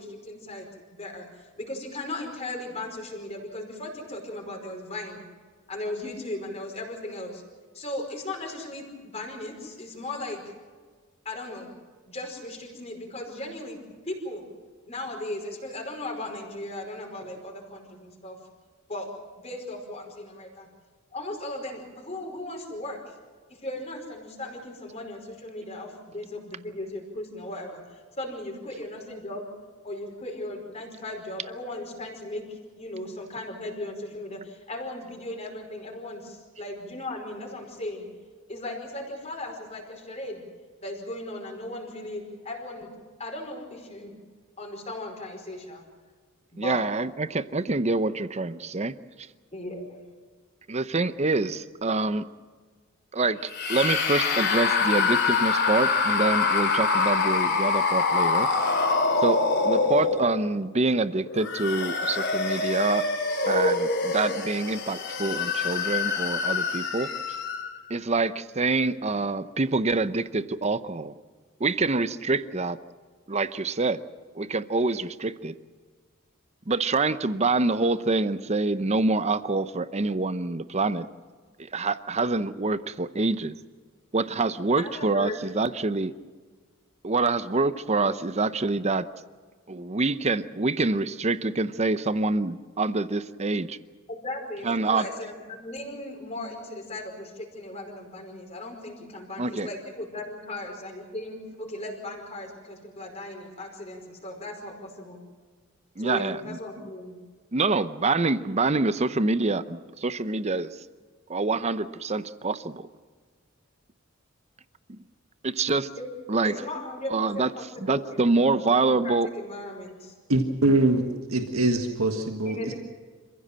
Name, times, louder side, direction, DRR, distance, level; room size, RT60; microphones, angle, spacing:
voice 1, 0.0-5.2 5.7-7.4 7.7-8.9 9.1-10.5 11.3-11.7 12.0-13.8 14.0-14.5 14.9-18.4 18.9-19.1 19.4-20.7 21.1-23.1 23.5-29.5 29.8-38.1 38.5-40.4 40.8-42.9 43.2-44.2 44.6-45.8 46.5-46.9 49.5-50.0 84.8-85.4 94.1-105.2 106.0-107.2 116.0-116.1 116.4-120.1 122.4-122.7, left 1 dB, 30° left, 1 dB, 5.1 m, -37 dB
voice 2, 46.6-49.3 50.7-52.2 53.1-58.5 59.2-63.0 63.5-67.1 67.9-71.1 71.6-72.8 73.3-74.0 74.3-75.5 76.7-81.1 81.6-83.6 84.1-86.1 87.0-89.1 89.7-93.8 94.6-95.1 99.4-99.7 106.0-106.8 107.5-110.8 111.3-112.9 114.9-115.0 115.4-115.9 116.3-116.5 117.1-117.5 117.8-119.3, right 3 dB, 30° right, 14 dB, 0.7 m, -26 dB
sound 1, 53.5-60.6 61.3-67.8, left 4 dB, 50° left, 3.3 m, -25 dB
voice 3, 120.3-122.7, right 2 dB, 85° right, 5 dB, 1.6 m, -23 dB
27.0 x 16.0 x 7.6 m, 1.5 s
head